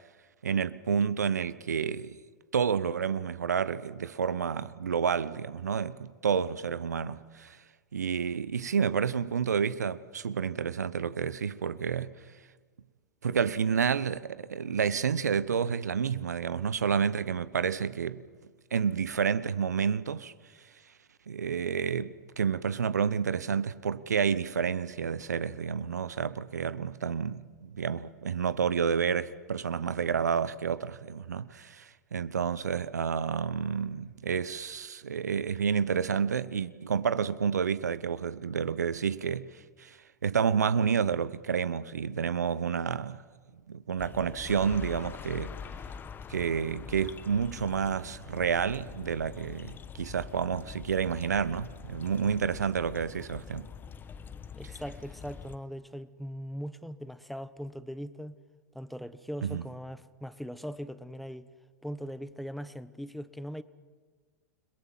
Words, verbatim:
en el punto en el que todos logremos mejorar de forma global, digamos, ¿no? De todos los seres humanos. Y, y sí, me parece un punto de vista súper interesante lo que decís, porque, porque al final eh, la esencia de todos es la misma, digamos, ¿no? Solamente que me parece que en diferentes momentos, eh, que me parece una pregunta interesante es por qué hay diferencia de seres, digamos, ¿no? O sea, porque algunos están, digamos, es notorio de ver personas más degradadas que otras, digamos, ¿no? Entonces, am, es, eh, es bien interesante y comparto ese punto de vista de, que vos, de, de lo que decís, que estamos más unidos de lo que creemos y tenemos una, una conexión, digamos, que, que, que es mucho más real de la que quizás podamos siquiera imaginar, ¿no? Es muy, muy interesante lo que decís, Sebastián. Exacto, exacto, ¿no? De hecho hay muchos, demasiados puntos de vista, tanto religiosos Ujú. como más, más filosóficos. También hay puntos de vista ya más científicos que no me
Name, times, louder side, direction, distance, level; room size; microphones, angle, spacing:
voice 1, 0.4-2.2 2.5-7.6 7.9-12.1 13.2-18.2 18.7-20.3 21.3-40.0 40.2-43.2 43.7-45.5 46.3-53.7 59.4-59.7, right 7 dB, 75° right, 1.0 m, -30 dB
sound 1, 44.0-55.6, left 6 dB, 20° left, 1.1 m, -44 dB
voice 2, 54.6-58.4 58.7-61.5 61.8-63.6, equal, ahead, 1.2 m, -40 dB
29.5 x 22.5 x 7.5 m
figure-of-eight pair, 90°, 9 cm